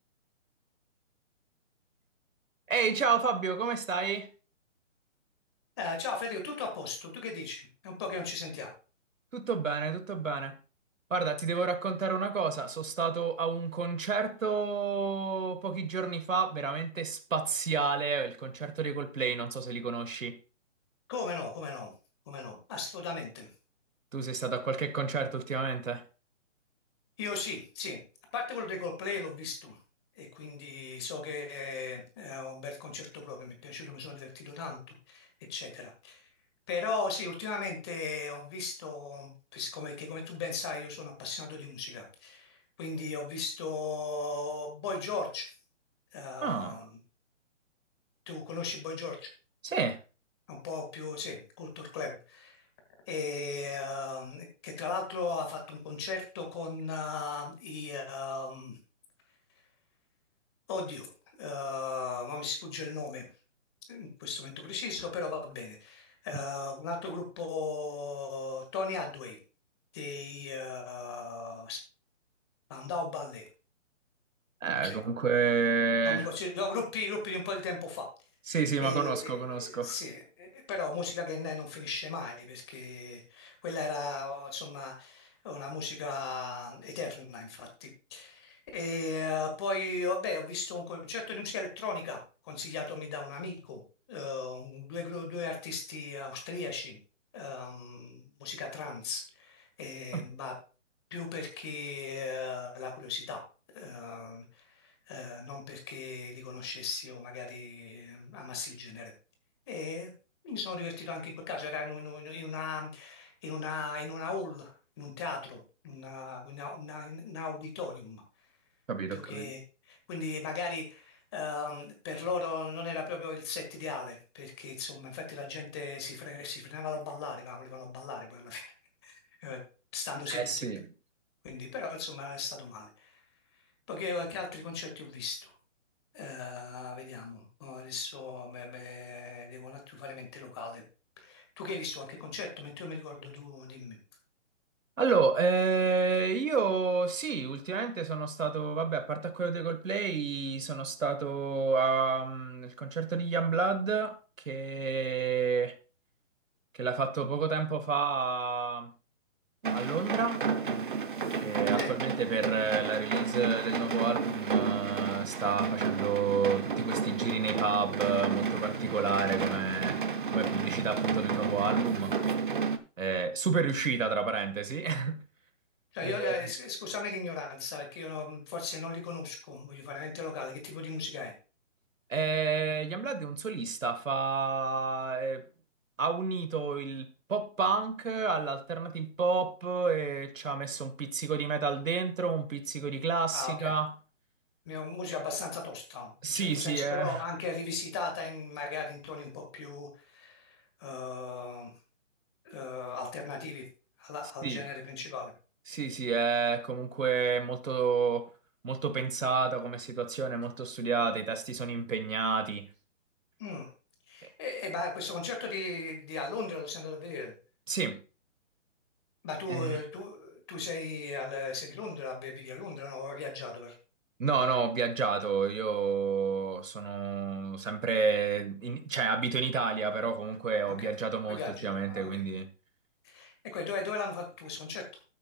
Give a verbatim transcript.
Ehi, ciao Fabio, come stai? Eh, ciao Federico, tutto a posto, tu che dici? È un po' che non ci sentiamo. Tutto bene, tutto bene. Guarda, ti devo raccontare una cosa. Sono stato a un concerto pochi giorni fa, veramente spaziale, il concerto dei Coldplay, non so se li conosci. Come no, come no, come no, assolutamente. Tu sei stato a qualche concerto ultimamente? Io sì, sì, a parte quello dei Coldplay l'ho visto e quindi so che è, è un bel concerto proprio, mi è piaciuto, mi sono divertito tanto, eccetera. Però sì, ultimamente ho visto, siccome che come tu ben sai io sono appassionato di musica, quindi ho visto Boy George. Ah, Eh, tu conosci Boy George? sì. È un po' più, sì, Culture Club. E, ehm, che tra l'altro ha fatto un concerto con eh, i... ehm, oddio, eh, non mi sfugge il nome in questo momento preciso, però va bene. Eh, un altro gruppo, Tony Hadway, dei uh, Spandau Ballet, Eh, sì. Non mi comunque... ricordo, sì, no, gruppi, gruppi di un po' di tempo fa. Sì, sì, ma conosco, E, conosco. sì, eh, però musica che non finisce mai perché quella era insomma una musica eterna, infatti. E eh, poi vabbè, ho visto un concerto di musica elettronica consigliatomi da un amico, eh, un- due, due artisti austriaci, ehm, musica trance, eh, ma più perché eh, la curiosità. eh, eh, non perché li conoscessi o magari amassi il genere. E mi sono divertito anche in quel caso, era in, un- in una, in una, in una hall, in un teatro, una- una- una- un auditorium, Capito, ho più capito. che... Quindi magari ehm, per loro non era proprio il set ideale, perché insomma, infatti la gente si, fre- si frenava da ballare, ma volevano ballare poi alla fine, eh, stando Eh seduti. sì. Quindi, però insomma, non è stato male. Poi che, che altri concerti ho visto? Eh, vediamo, oh, adesso me- me- devo un attimo fare mente locale. Tu che hai visto qualche concerto? Mentre io mi ricordo tu, dimmi. Allora, eh, io sì, ultimamente sono stato, vabbè, a parte a quello dei Coldplay, sono stato a, mm, al concerto di Youngblood che, che l'ha fatto poco tempo fa a Londra e attualmente per la release del nuovo album eh, sta facendo tutti questi giri nei pub eh, molto particolare come, come pubblicità appunto del nuovo album. Eh, super riuscita, tra parentesi. Cioè, io, eh, E- s- scusami l'ignoranza, perché io non- forse non li conosco, voglio fare mente locale. Che tipo di musica è? e Youngblood è un solista, fa, eh, ha unito il pop punk all'alternative pop e ci ha messo un pizzico di metal dentro, un pizzico di Ah, ok. classica. È una musica abbastanza tosta, in un Sì, certo sì, senso, eh. però anche rivisitata in, magari in toni un po' più eh, eh, alternativi alla- al Sì, genere principale. sì, sì, è comunque molto, molto pensata come situazione, molto studiata, i testi sono impegnati. Mm. E, e ma questo concerto di, di a Londra lo sei andato a vedere? Sì. Ma tu, Eh, eh, tu, tu sei, al- sei di Londra, vivi a Londra, no? Ho viaggiato per... No, no, ho viaggiato, io sono sempre, in- cioè abito in Italia, però comunque ho Ok, viaggiato poi molto viaggi. ultimamente, Ah, ok. quindi... E poi dove, dove l'hanno fatto questo concerto?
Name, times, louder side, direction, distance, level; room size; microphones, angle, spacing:
voice 1, 2.7-4.3 9.3-10.6 11.1-20.4 24.1-26.0 46.4-46.8 49.6-50.0 74.6-76.3 78.5-79.9 100.1-100.3 118.9-119.5 130.3-130.8 145.0-154.2 154.4-155.7 156.8-158.9 159.7-160.4 161.4-170.0 170.3-172.2 173.0-175.2 176.0-176.4 182.1-185.4 186.0-193.9 196.2-197.2 204.4-204.6 205.7-208.3 208.6-212.7 217.7-218.0 219.5-219.8 224.2-232.5, right 5 dB, 75° right, 1.6 m, -30 dB
voice 2, 5.8-8.7 21.1-21.9 22.3-23.5 27.2-28.0 28.3-29.8 30.1-36.2 36.7-45.5 46.1-46.9 48.3-49.3 50.5-52.6 53.1-58.8 60.7-61.1 61.4-63.3 63.9-69.4 69.9-71.8 72.7-73.4 74.8-75.0 76.0-78.1 78.8-93.8 94.1-97.0 97.3-100.5 101.1-103.4 103.7-109.1 109.7-110.1 110.4-118.2 119.1-119.6 119.9-128.7 129.0-129.6 129.9-130.7 131.4-133.2 133.9-135.5 136.1-140.8 141.2-144.0 161.7-161.9 170.5-170.6 173.6-173.7 175.9-181.3 193.3-193.7 194.7-201.7 202.4-203.7 204.0-205.3 213.4-213.7 214.1-217.3 219.2-223.7 230.7-230.9 231.3-232.2 233.0-234.8, left 4 dB, 20° left, 1.8 m, -37 dB
sound 1, 159.6-172.8, right 5 dB, 40° right, 0.8 m, -31 dB
13.0 x 8.9 x 2.3 m
hypercardioid pair, 165°, 39 cm